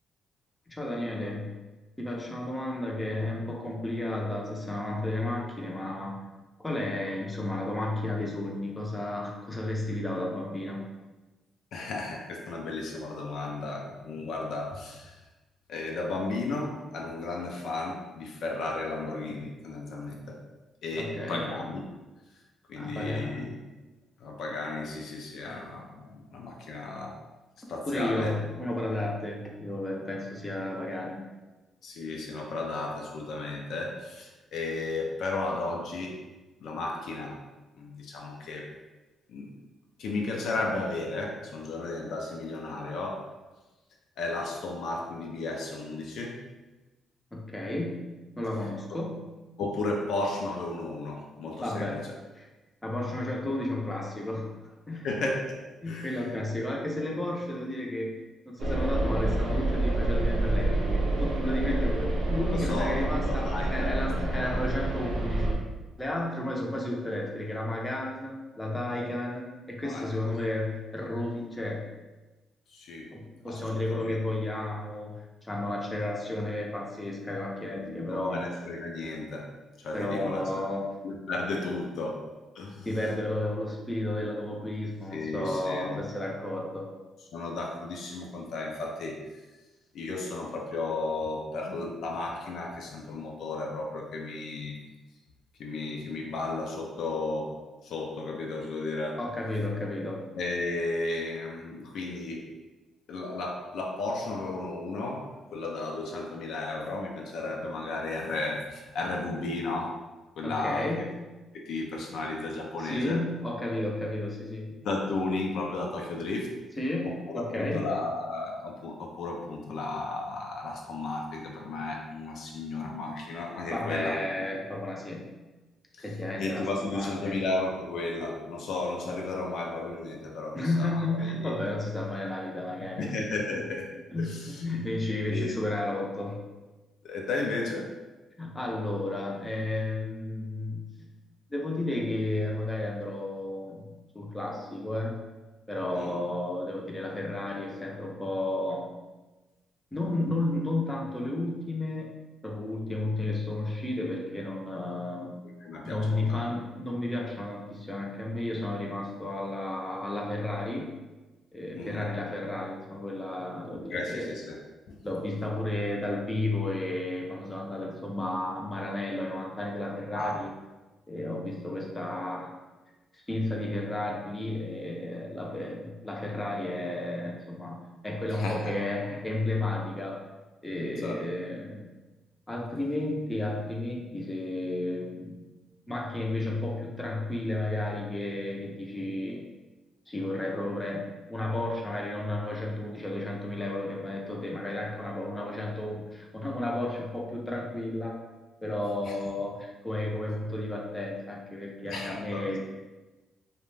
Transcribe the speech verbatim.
Ciao Daniele, ti faccio una domanda che è un po' complicata se sei un amante delle macchine, ma qual è, insomma, la tua macchina dei sogni? Cosa, cosa avresti guidato da bambino? Questa è una bellissima domanda. Mm, Guarda, eh, da bambino ero un grande fan di Ferrari e Lamborghini, tendenzialmente, Ok, e Pagani, ah, Pagani. quindi la Pagani sì, sì, sì, è una, una macchina Pure io, spaziale. un'opera d'arte, io pe- penso sia Pagani. Sì, sì, un'opera d'arte assolutamente. Eh, però ad oggi la macchina, mh, diciamo che, mh, che mi piacerebbe avere, se un giorno diventassi milionario, è la Aston Martin D B S undici, Ok, non la o- conosco. oppure Porsche nove uno uno, molto Vabbè, semplice. la Porsche novecentoundici è un classico. Quello è un classico, anche se le Porsche devo dire che non so se hai notato, ma le stanno tutte rifacendo diventare elettriche. Tutte praticamente, Lo l'unica che è so, rimasta è, è la, è la novecentoundici. Le altre ormai sono quasi tutte elettriche, la Macan, la Taycan, e questo ah, secondo me rovina, cioè, sì, possiamo dire quello che assolutamente. vogliamo, hanno un'accelerazione pazzesca, le macchine elettriche, Non me però, ne frega niente, cioè ti dico la però perde tutto. si perde lo, lo spirito dell'automobilismo, non Sì, so se sì. sei d'accordo. Sono d'accordissimo con te, infatti io sono proprio per l- la macchina che sento il motore proprio che mi, che mi, che mi balla sotto, sotto, capito cosa voglio dire? Ho capito, ho capito. E, quindi la, la, la Porsche nove uno uno, quella da duecentomila euro, mi piacerebbe magari R, R V B, no? Quella Ok, che, che ti personalizza sì, giapponese ho capito, ho capito, sì, sì. da tuning proprio da Tokyo Drift, Sì, oppure appunto ok. la, oppu- oppure appunto la, la Aston Martin, che per me è una signora macchina, anche quella. Vabbè, è proprio una sì. Effettivamente E la quasi Aston Martin. duecentomila euro anche quella. Non so, non ci arriverò mai probabilmente, però chissà, magari. Vabbè, non si sa mai nella vita, magari. Vinci, vinci il E, Superenalotto. e te invece? Allora, ehm, devo dire che magari andrò sul classico, eh? Mm, Però devo dire la Ferrari è sempre un po'. Non, non- non tanto le ultime, proprio ultime, ultime che sono uscite perché non, eh, a me non piacciono mi tanto. fan- non mi piacciono tantissimo anche a me. Io sono rimasto alla, alla Ferrari, eh, Mhm. Ferrari la Ferrari, insomma, quella devo dire Ok, sì, sì, che sì. l'ho vista pure dal vivo e quando sono andato insomma a Maranello ai novanta anni della Ferrari Ah, e ho visto questa sfilza di Ferrari lì e la, la Ferrari è insomma è quella un po' che è emblematica. certo. E, altrimenti, altrimenti se macchine invece un po' più tranquille magari che, che dici sì, vorrei proprio prendere una Porsche, magari non una novecentoundici a duecentomila euro che mi hai detto te, magari anche una, una novecento, una, una Porsche un po' più tranquilla, però come, come punto di partenza, anche perché anche a me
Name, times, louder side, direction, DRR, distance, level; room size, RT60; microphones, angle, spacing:
voice 1, 0.7-1.5 2.0-6.2 6.6-10.8 21.0-21.5 22.8-23.5 27.6-31.2 47.3-48.0 48.4-49.2 51.6-52.0 52.4-52.5 52.8-54.5 54.9-55.1 55.8-58.1 58.5-65.6 66.0-71.8 73.1-75.2 75.5-78.5 79.9-80.8 82.9-86.9 99.2-100.2 110.4-111.1 112.8-114.7 116.8-117.9 123.7-125.3 126.0-127.4 130.5-133.1 134.1-136.4 138.4-141.1 141.5-145.2 145.7-148.9 149.9-152.1 152.4-155.3 155.8-160.9 161.5-164.3 165.0-170.5 171.1-172.5 173.3-180.2 180.6-181.9 182.5-185.4 185.9-189.4 190.1-198.2 198.6-202.6, left 1 dB, 15° left, -2 dB, 0.5 m, -32 dB
voice 2, 11.7-15.2 15.7-20.4 20.8-21.8 22.7-23.6 24.2-27.2 27.7-28.4 31.8-36.2 36.6-37.4 37.8-38.7 39.3-39.5 40.0-43.3 44.2-46.4 49.6-51.9 55.0-56.6 62.5-63.9 64.3-64.5 69.8-70.1 72.7-73.1 73.5-74.2 77.6-79.5 79.8-80.4 81.0-82.2 82.5-83.0 85.1-86.0 87.3-89.3 89.9-94.8 95.6-97.5 97.8-99.2 100.4-102.5 103.1-109.9 110.4-110.9 111.5-113.2 114.8-116.5 117.0-124.4 126.4-131.5 133.0-133.9 134.2-134.7 135.2-135.5 137.0-137.9 145.9-146.1 155.6-156.4 161.7-162.1 163.7-164.6 164.9-165.0 170.1-170.4 178.3-178.7 181.0-181.2 195.4-195.5 199.1-199.2 201.9-202.6, left 2 dB, 70° left, 0 dB, 0.4 m, -34 dB
sound 1, 58.6-65.5, right 2 dB, 70° right, 0.5 m, -28 dB
2.4 x 2.1 x 3.2 m, 1.2 s
cardioid pair, 90°, 0 cm